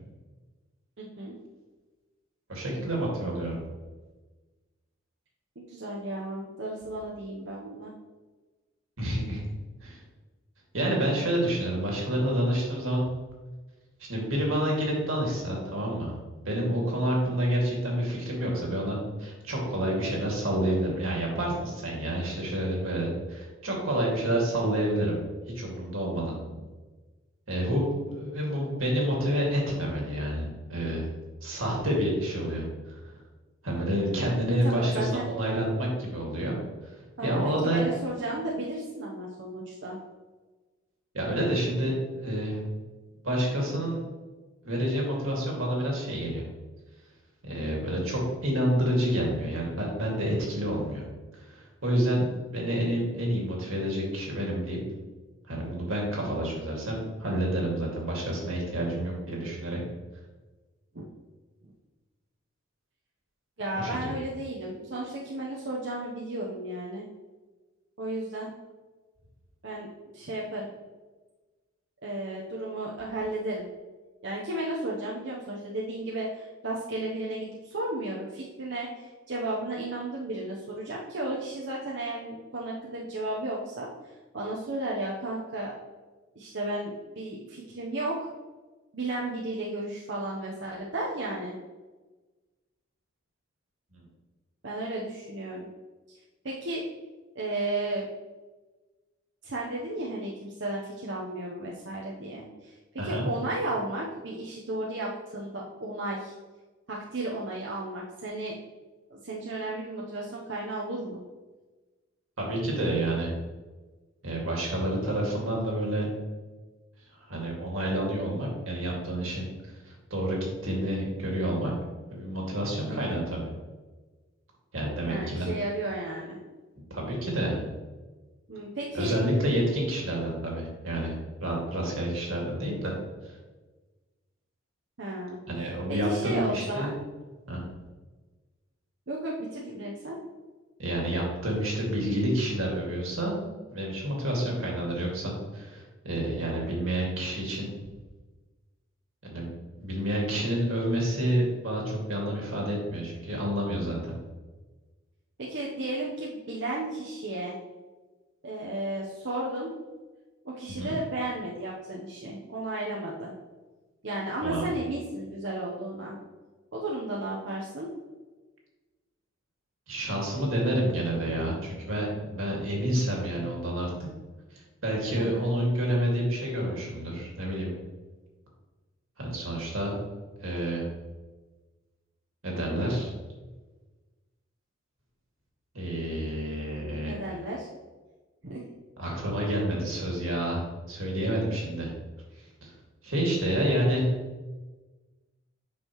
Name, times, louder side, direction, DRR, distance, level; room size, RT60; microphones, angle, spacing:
voice 1, 1.0-1.3 5.6-7.9 34.6-35.3 37.2-40.0 50.3-50.4 52.2-52.3 60.9-61.0 63.6-67.0 68.0-68.5 69.6-69.9 70.1-70.7 72.0-73.6 74.2-83.9 84.3-85.8 86.4-88.3 88.9-91.5 94.6-95.7 96.4-96.8 97.3-98.0 99.4-102.8 103.0-106.3 106.9-108.6 109.1-111.2 122.9-123.2 125.1-126.4 128.5-129.2 135.0-135.4 135.9-136.9 139.1-140.2 155.4-157.6 158.4-159.7 160.4-163.3 164.0-166.2 166.7-167.9 175.2-175.5 187.1-187.7 188.4-188.6 193.3-193.6, right 1 dB, 60° right, -4 dB, 0.9 m, -34 dB
voice 2, 2.5-3.6 9.0-9.4 9.8-10.0 10.7-13.0 14.1-16.2 16.5-25.2 25.6-26.3 27.5-31.1 31.4-33.0 33.6-36.6 36.8-36.9 37.2-37.8 41.1-42.6 43.2-44.0 44.6-46.4 47.5-51.0 51.4-54.8 55.5-59.8 63.8-64.1 93.9-94.0 103.0-103.3 112.4-113.3 114.2-116.1 117.3-119.5 119.8-121.7 122.1-123.5 124.7-125.6 126.9-127.6 128.9-131.1 131.4-132.9 135.5-136.9 137.5-137.6 140.8-143.4 143.7-147.7 149.2-149.5 149.8-154.1 160.8-161.0 164.4-164.7 169.9-173.9 174.8-177.7 179.2-180.0 180.4-180.8 182.4-183.1 185.7-187.2 189.0-190.6 190.9-191.9 192.6-192.7 193.0-194.1, right 1 dB, 85° right, -2 dB, 2.3 m, -29 dB
8.7 x 5.6 x 3.1 m, 1.2 s
head